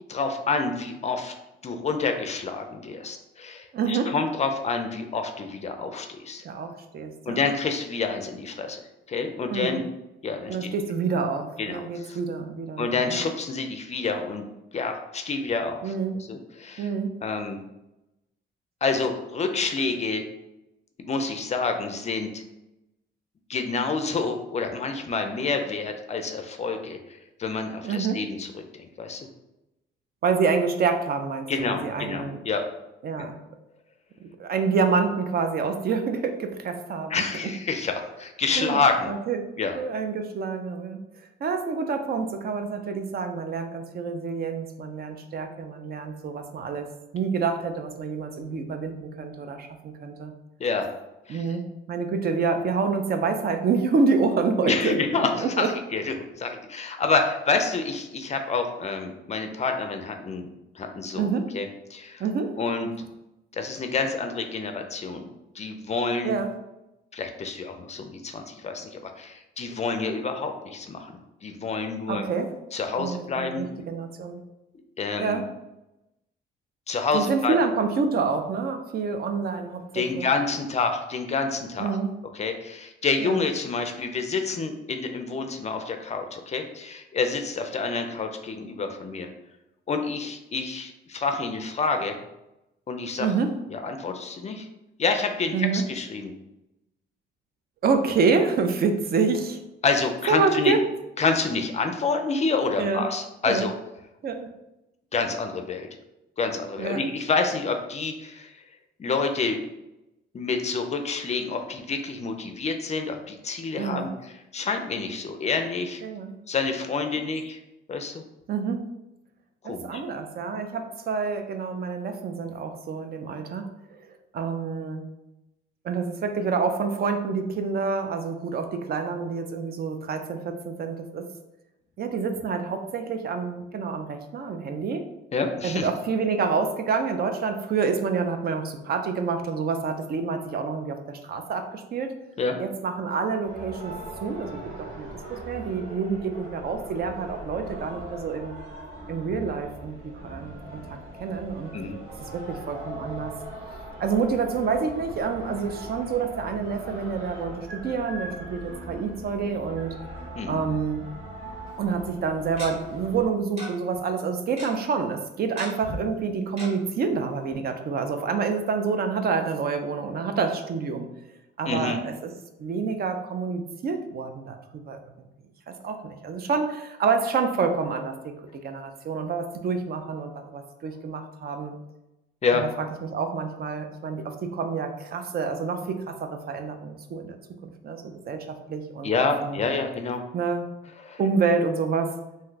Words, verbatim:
Drauf an, wie oft du runtergeschlagen wirst. Es Mhm. kommt drauf an, wie oft du wieder aufstehst. Wieder aufstehst, Und ja. dann kriegst du wieder eins in die Fresse, okay? Und dann Mhm. ja, dann Dann stehst stehst du wieder auf. genau. Dann geht's wieder wieder Und dann wieder los. schubsen sie dich wieder und ja, steh wieder auf, weißt du? Mhm. Mhm. Ähm also, Rückschläge, muss ich sagen, sind genauso oder manchmal mehr wert als Erfolge, wenn man auf das Mhm. Leben zurückdenkt, weißt du? Weil sie einen gestärkt haben, meinst du? Weil Genau, sie genau, einen ja, ja. ja, einen Diamanten quasi aus dir ge gepresst haben. Ja, geschlagen, ja. Eingeschlagen haben, ja. Ja, ist 'n guter Punkt, so kann man das natürlich sagen. Man lernt ganz viel Resilienz, man lernt Stärke, man lernt so, was man alles nie gedacht hätte, was man jemals irgendwie überwinden könnte oder schaffen könnte. Ja. Mhm. Meine Güte, wir wir hauen uns ja Weisheiten hier um die Ohren heute. Ja, sage ich dir, du, sage ich dir. Aber weißt du, ich ich habe auch ähm, meine Partnerin hat 'n hat 'n Sohn, Mhm. okay? Mhm. Und das ist 'ne ganz andere Generation. Die wollen Ja. vielleicht bist du ja auch noch so um die zwanzig, ich weiß nicht, aber die wollen ja überhaupt nichts machen. Die wollen nur Okay. zu Hause Nicht nicht bleiben. nicht die Generation. Ähm Ja. zu Die Hause sind viel bleiben am Computer auch, ne? Viel online Den hauptsächlich. ganzen Tag, den ganzen Tag, Mhm. okay? Der Ja. Junge zum Beispiel wir sitzen in de im Wohnzimmer auf der Couch, okay? Er sitzt auf der anderen Couch gegenüber von mir. Und ich ich frage ihn 'ne Frage und ich sage: Mhm. „Ja, antwortest du nicht?“ „Ja, ich habe dir 'n Text Mhm. geschrieben.“ Okay, witzig. „Also, So kannst was du ni gibt's? kannst du nicht antworten hier oder Ja, was?“ ja, Also ja. ganz andere Welt, ganz andere Welt. Und Ja. ich ich weiß nicht, ob die Leute mit so Rückschlägen ob die wirklich motiviert sind, ob die Ziele haben. Mhm. Scheint mir nicht so. Er nicht, Ja. seine Freunde Das nicht, weißt du? Mhm. Ist Komisch. anders, ja. Ich habe zwei genau, meine Neffen sind auch so in dem Alter. Ähm, und das ist wirklich oder auch von Freunden, die Kinder also gut, auch die Kleineren, die jetzt irgendwie so dreizehn, vierzehn sind, das ist ja, die sitzen halt hauptsächlich am genau, am Rechner, am Handy. Ja. Da wird auch viel weniger rausgegangen. In Deutschland früher ist man ja da hat man ja noch so Party gemacht und so was, da hat das Leben hat sich auch noch irgendwie auf der Straße abgespielt. Ja. Jetzt machen alle Locations zu, also es gibt auch keine Diskos mehr. Die die Jugend geht nicht mehr raus, die lernt halt auch Leute gar nicht mehr so im im Real Life irgendwie Ko ähm, Kontakt kennen und Mhm. es ist wirklich vollkommen anders. Also, Motivation weiß ich nicht. Ähm, also, es ist schon so, dass der eine Neffe, wenn der der wollte studieren, der studiert jetzt KI-Zeugs und, Mhm. ähm und hat sich dann selber 'ne Wohnung gesucht und so was alles. Also, es geht dann schon. Es geht einfach irgendwie die kommunizieren da aber weniger drüber. Also, auf einmal ist es dann so, dann hat er halt 'ne neue Wohnung, dann hat er das Studium. Aber Mhm. es ist weniger kommuniziert worden da drüber irgendwie. Ich weiß auch nicht. Also, schon aber es ist schon vollkommen anders, die Ko die Generation und was die durchmachen und wa was sie durchgemacht haben. Und da Ja. frage ich mich auch manchmal ich meine, die auf die kommen ja krasse also, noch viel krassere Veränderungen zu in der Zukunft, ne, so gesellschaftlich und auch Ja, ja, von, ja, genau. ne, Umwelt und so was.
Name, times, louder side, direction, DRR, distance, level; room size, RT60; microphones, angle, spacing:
voice 1, 0.1-1.3 1.6-6.4 7.3-8.8 9.1-9.8 10.2-10.7 11.6-12.2 12.8-14.4 14.7-15.9 16.3-16.9 17.2-17.6 18.8-20.2 21.0-22.4 23.5-28.5 28.8-29.3 31.5-32.6 33.2-33.3 37.1-39.1 39.6-39.7 50.6-50.9 51.3-51.4 54.6-60.5 60.8-62.2 62.6-62.9 63.5-65.3 65.6-66.3 67.1-71.1 71.4-72.2 72.7-73.7 75.0-75.4 76.9-77.6 79.9-82.0 82.4-89.3 89.9-92.2 92.9-93.3 93.7-94.7 95.0-96.3 99.8-100.7 101.2-103.8 105.1-105.9 106.4-108.5 109.0-109.6 110.3-114.1 114.5-116.0 116.5-117.6 117.9-118.2 119.6-120.0 135.3-135.9 142.4-142.6 151.7-152.0 160.4-160.6 171.7-172.0 182.4-182.7 189.0-190.2 191.0-191.2, left 4 dB, 35° left, 6 dB, 0.4 m, -28 dB
voice 2, 3.7-4.1 6.4-7.4 9.5-9.8 10.5-13.2 15.8-16.2 16.8-17.1 27.8-28.3 30.2-32.4 33.0-33.4 34.2-37.2 38.6-38.8 39.1-39.4 39.7-41.0 41.4-46.9 47.1-50.3 51.3-51.6 51.9-55.7 61.2-61.5 62.2-62.5 66.2-66.5 72.1-72.6 73.0-74.4 75.2-75.5 77.1-80.3 81.8-82.1 83.2-83.4 93.2-93.5 95.5-95.8 97.8-99.6 100.3-100.8 102.8-103.1 103.5-103.7 104.2-104.5 106.8-107.0 113.8-114.1 116.0-116.3 117.2-117.3 118.5-118.9 119.6-124.0 124.3-125.0 125.8-131.3 132.0-135.0 135.6-142.1 142.6-143.9 144.2-144.6 144.9-148.5 149.1-150.0 150.2-151.7 152.2-153.3 154.0-159.9 160.5-161.0 161.8-171.1 171.6-172.3 172.6-175.0 175.8-178.3 178.6-181.7 182.5-187.4 187.6-189.6 190.3-190.7 191.2-192.1, right 5 dB, 50° right, 6 dB, 0.4 m, -27 dB
sound 1, 143.4-163.3, right 1 dB, 80° right, 1.0 m, -40 dB
Tick-tock, 161.7-161.8 162.6-162.7 163.6-163.7 163.9-164.0 164.3-164.7 165.6-166.0 166.6-166.7 167.1-167.2 167.5-167.6, right 1 dB, 35° right, 1.1 m, -36 dB
2.6 x 2.2 x 3.8 m, 0.92 s
cardioid pair, 90°, 20 cm